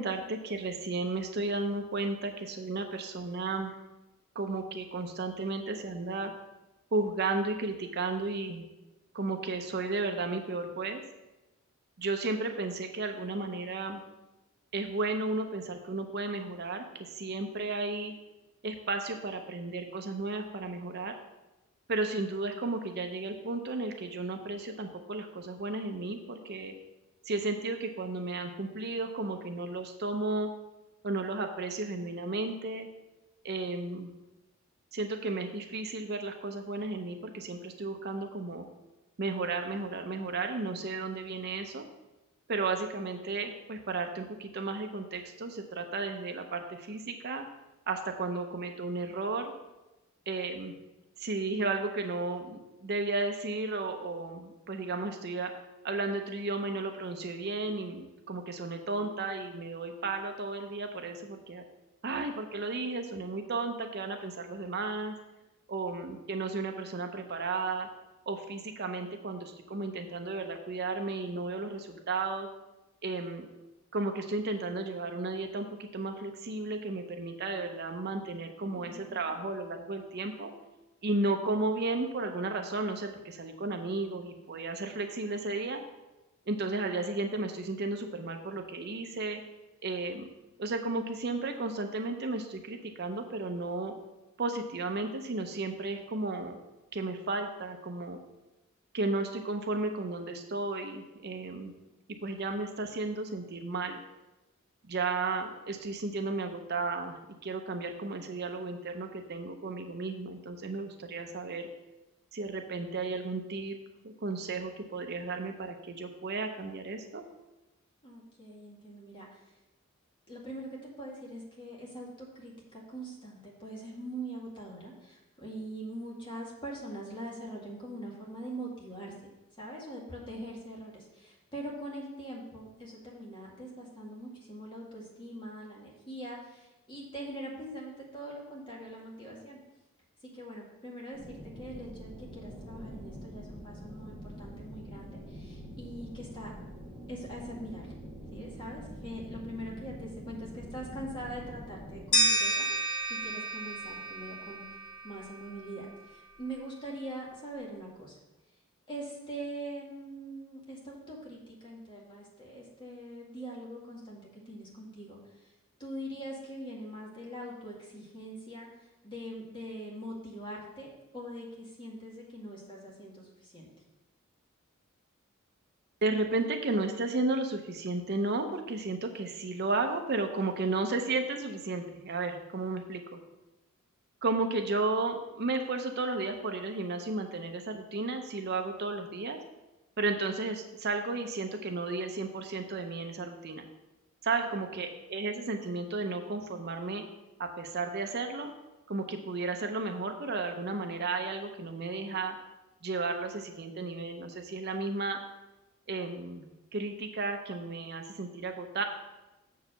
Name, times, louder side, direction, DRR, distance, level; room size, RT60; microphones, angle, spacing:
voice 1, 0.0-3.7 4.3-6.3 6.9-8.6 9.1-11.0 12.0-14.0 14.7-18.1 18.6-21.2 21.9-26.7 27.3-30.5 31.0-32.9 33.4-34.1 34.9-38.6 39.2-41.9 42.5-47.4 47.9-49.5 50.3-50.7 51.2-55.5 55.8-61.6 62.0-65.2 65.7-67.9 68.3-72.5 73.0-73.5 73.9-80.5 81.0-85.8 86.5-89.4 89.8-90.3 90.6-93.9 94.4-96.6 96.9-98.2 98.9-101.7 102.1-104.0 104.9-107.2 107.4-111.7 112.3-113.8 114.0-117.2 176.0-183.2 184.2-189.4 190.0-193.7 194.2-197.0 197.4-198.5 198.9-202.3 202.8-205.2 205.9-206.5 206.7-208.8, right 3 dB, 50° right, 5 dB, 0.6 m, -33 dB
voice 2, 78.7-79.4 118.0-119.5 120.3-129.1 129.6-139.6 140.2-146.5 147.1-147.9 148.3-154.6 155.0-158.2 158.9-165.5 165.8-173.7 194.4-194.6, right 1 dB, 25° left, -3 dB, 2.0 m, -43 dB
sound 1, 141.1-152.1, equal, ahead, 2.1 m, -45 dB
sound 2, 152.1-155.0, right 1 dB, 75° left, 1.6 m, -30 dB
6.9 x 4.7 x 6.7 m, 1.0 s
head